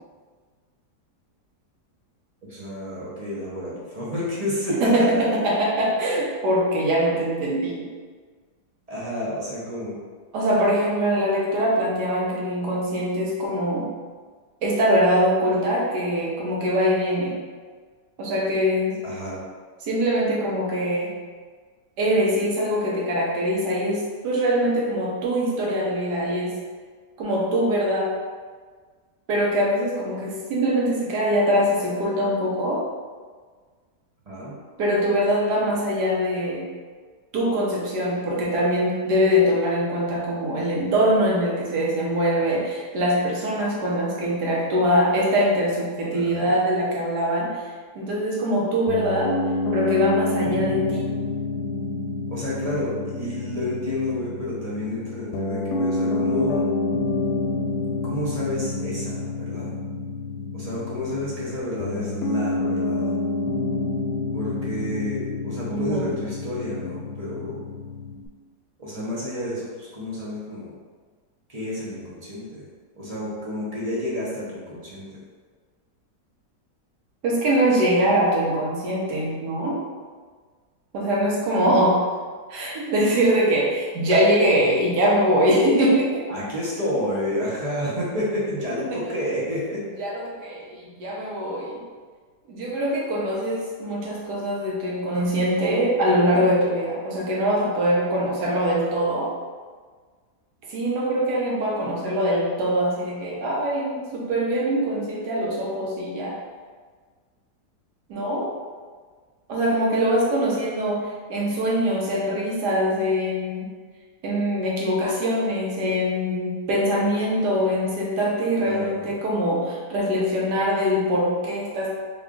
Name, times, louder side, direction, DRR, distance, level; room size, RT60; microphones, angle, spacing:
voice 1, 2.5-5.1 8.9-10.0 19.0-19.4 34.3-34.6 46.1-46.5 52.3-56.7 58.0-59.7 60.5-63.0 64.3-67.6 68.8-70.8 71.5-72.7 73.0-75.1 86.3-89.8 118.6-119.1, left 1 dB, 40° right, -8 dB, 0.5 m, -30 dB
voice 2, 4.7-7.9 10.3-13.9 14.6-17.4 18.2-19.0 19.8-21.2 22.0-26.5 27.2-28.1 29.3-32.8 34.8-36.6 37.3-47.6 47.9-49.3 49.7-51.1 65.7-66.1 77.2-79.8 80.9-82.1 82.5-86.2 88.9-89.0 90.0-91.8 92.5-99.3 100.7-106.3 108.1-108.5 109.5-113.6 114.2-121.9, equal, 80° right, -4 dB, 1.4 m, -23 dB
Piano, 48.9-68.3, left 2 dB, 80° left, 1.1 m, -28 dB
3.5 x 2.3 x 3.6 m, 1.5 s
omnidirectional pair, 1.7 m